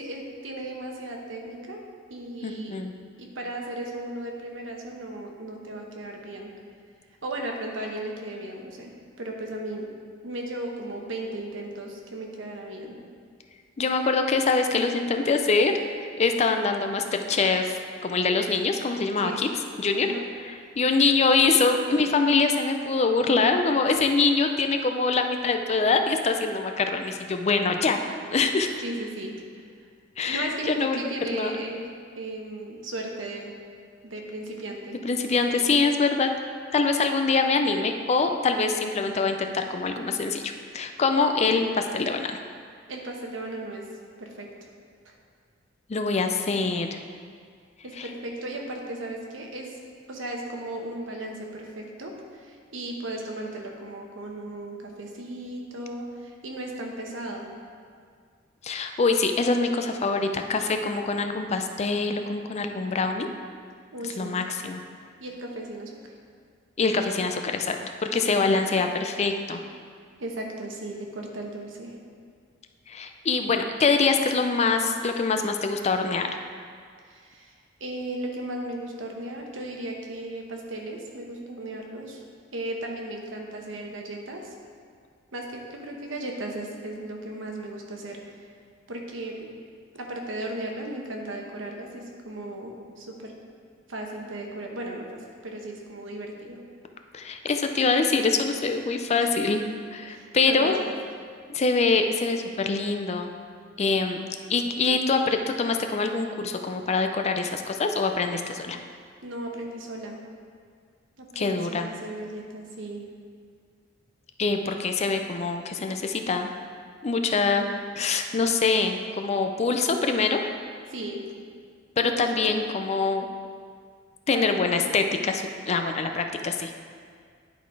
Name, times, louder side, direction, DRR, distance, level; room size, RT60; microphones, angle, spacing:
voice 1, 0.0-1.8 2.1-2.8 3.2-6.5 7.2-9.9 10.2-13.0 19.2-19.4 20.0-20.2 23.9-24.0 28.8-29.7 30.3-31.9 32.1-33.5 34.0-35.0 42.9-43.8 44.2-44.5 45.0-45.1 47.8-49.8 50.1-57.5 63.9-64.4 65.2-66.1 68.2-68.7 70.2-72.0 77.1-77.5 77.8-82.2 82.5-84.5 85.3-88.4 88.9-89.5 89.9-93.3 93.9-96.6 99.2-99.3 100.1-101.0 109.2-110.2 111.2-113.1 120.9-121.2 122.0-122.6 124.3-124.4 124.8-124.9, right 1 dB, 80° right, 1 dB, 1.1 m, -36 dB
voice 2, 2.4-2.9 13.8-19.5 19.8-20.1 20.5-28.0 28.3-28.7 30.2-31.6 35.0-36.3 36.7-42.4 45.9-46.9 48.0-48.1 58.6-63.3 64.2-64.8 66.8-69.6 72.9-76.3 97.1-99.6 99.9-100.8 101.5-103.3 103.8-104.2 104.5-108.8 111.4-111.9 114.4-116.5 117.0-117.7 118.0-120.4 122.0-123.3 124.3-126.7, left 4 dB, 35° left, 6 dB, 0.4 m, -24 dB
10.5 x 4.0 x 4.7 m, 2.1 s
head